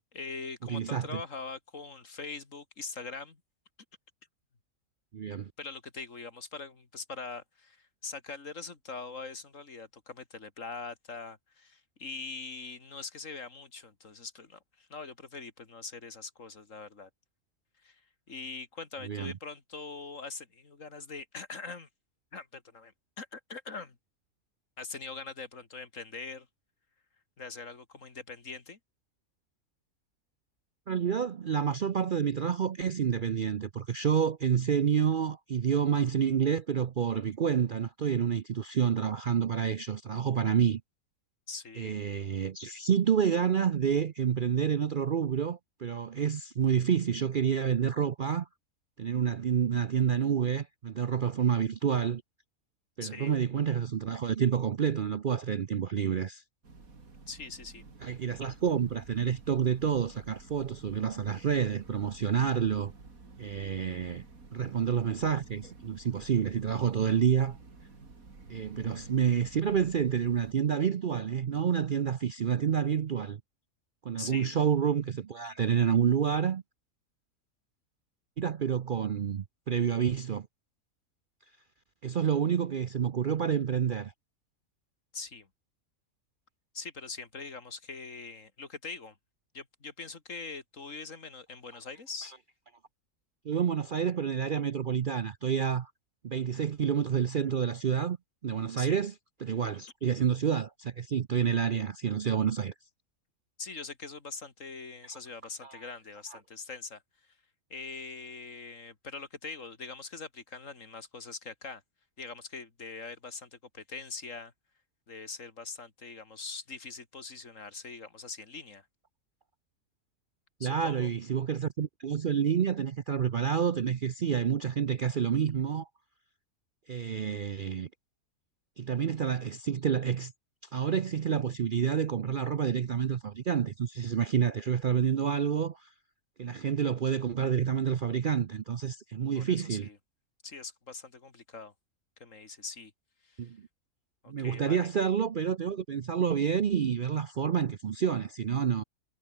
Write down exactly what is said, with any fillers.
Eh, como tal, ¿Utilizaste? trabajaba con Facebook, Instagram, Muy bien. pero lo que te digo, digamos, para, pues para sacarle resultado a eso, en realidad toca meterle plata y no es que se vea mucho, entonces, pues no, no, yo preferí pues no hacer esas cosas, la verdad. Y cuéntame, Muy ¿tú de bien. pronto has tenido ganas de, perdóname, has tenido ganas de, de pronto de emprender, de hacer algo como independiente? En realidad, la mayor parte de mi trabajo es independiente, porque yo enseño idioma, enseño inglés, pero por mi cuenta, no estoy en una institución trabajando para ellos, trabajo para mí. Sí, Eh, sí tuve ganas de emprender en otro rubro, pero es muy difícil. Yo quería vender ropa, tener una tienda, una tienda nube, vender ropa de forma virtual, pero después me sí, di cuenta que eso es un trabajo de tiempo completo, no lo puedo hacer en tiempos libres. sí, sí, sí. Hay que ir a hacer las compras, tener stock de todo, sacar fotos, subirlas a las redes, promocionarlo, eh, responder los mensajes. Y no es imposible, si trabajo todo el día. Eh, pero me, siempre pensé en tener una tienda virtual, ¿eh? No una tienda física, una tienda virtual, con algún Sí, showroom que se pueda tener en algún lugar, pero con previo aviso. Eso es lo único que se me ocurrió para emprender. sí. Sí, pero siempre digamos que lo que te digo, yo, yo pienso que tú vives en, Beno- en Buenos Aires. Yo vivo en Buenos Aires, pero en el área metropolitana. Estoy a veintiséis kilómetros del centro de la ciudad de Buenos Sí, Aires, pero igual, sigue siendo ciudad. O sea que sí, estoy en el área, sí, en la ciudad de Buenos Aires. sí, yo sé que eso es bastante, esa ciudad es bastante grande, bastante extensa. Eh, pero lo que te digo, digamos que se aplican las mismas cosas que acá. Digamos que debe haber bastante competencia, debe ser bastante, digamos, difícil posicionarse, digamos así en línea, Claro, supongo. y si vos querés hacer un negocio en línea, tenés que estar preparado, tenés que, sí, hay mucha gente que hace lo mismo. eh, y también está la- existe la, ex- ahora existe la posibilidad de comprar la ropa directamente al fabricante. Entonces, imagínate, yo voy a estar vendiendo algo que la gente lo puede comprar directamente al fabricante. Entonces, es muy Por eso difícil. sí, sí, es bastante complicado que me dices, sí, Me ok, gustaría vale. hacerlo, pero tengo que pensarlo bien y ver la forma en que funcione, si no, no.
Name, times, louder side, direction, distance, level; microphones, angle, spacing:
voice 1, 0.1-3.4 5.6-17.1 17.8-18.0 18.3-21.9 22.3-24.0 24.8-26.5 27.4-28.8 41.5-42.0 53.0-53.4 57.3-57.8 74.2-74.5 85.1-85.5 86.7-89.2 89.5-92.3 98.8-99.0 103.6-107.3 107.7-111.8 112.2-114.5 115.1-118.9 120.6-121.1 139.3-140.0 140.4-141.7 142.2-142.9 143.2-143.5 144.2-144.9, left 4 dB, 60° left, 2.8 m, -42 dB
voice 2, 0.7-1.2 5.1-5.5 19.0-19.3 30.9-40.8 41.8-48.5 49.0-52.2 53.0-56.4 58.0-62.9 63.4-64.2 64.5-67.6 68.5-73.4 74.0-76.6 78.4-80.5 82.0-84.1 93.4-95.9 96.2-98.2 98.4-99.1 99.4-102.7 105.6-105.8 106.3-106.4 120.6-125.9 126.9-127.9 128.8-130.3 130.7-135.9 136.4-139.9 143.4-143.6 144.3-148.8, right 8 dB, 50° right, 0.6 m, -28 dB
Train, 56.6-70.5, right 3 dB, 75° right, 3.6 m, -52 dB
omnidirectional pair, 1.5 m